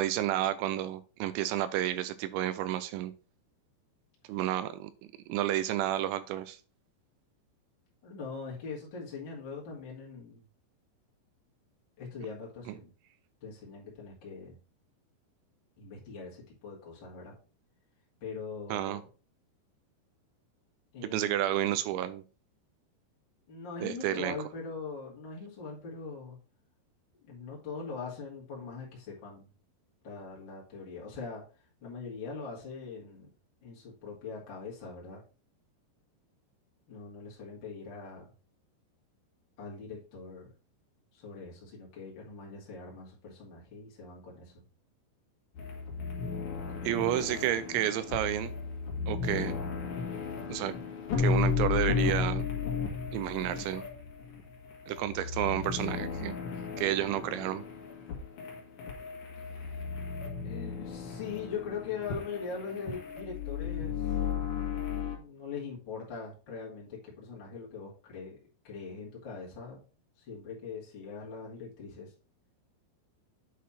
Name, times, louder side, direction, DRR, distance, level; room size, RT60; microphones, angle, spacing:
voice 1, 0.0-3.1 4.3-4.9 5.3-6.6 12.7-12.8 18.7-19.0 21.0-22.2 23.8-24.4 46.8-48.5 49.1-49.6 50.5-50.8 51.2-52.4 53.1-53.8 54.9-56.4 56.8-57.6, right 12 dB, 85° right, 12 dB, 2.9 m, -31 dB
voice 2, 8.0-10.4 12.0-12.9 13.4-14.6 15.8-17.3 18.2-19.0 20.9-21.4 23.5-26.4 27.2-29.5 30.0-31.4 31.8-33.3 33.6-35.2 36.9-38.3 39.6-40.5 41.1-44.5 46.7-47.4 59.5-59.6 60.4-64.0 65.2-68.4 68.6-69.8 70.2-72.1, left 5 dB, 35° left, -4 dB, 2.2 m, -42 dB
sound 1, 45.6-65.2, left 6 dB, 55° left, 2.5 m, -34 dB
8.3 x 4.1 x 4.3 m, 0.35 s
omnidirectional pair, 5.4 m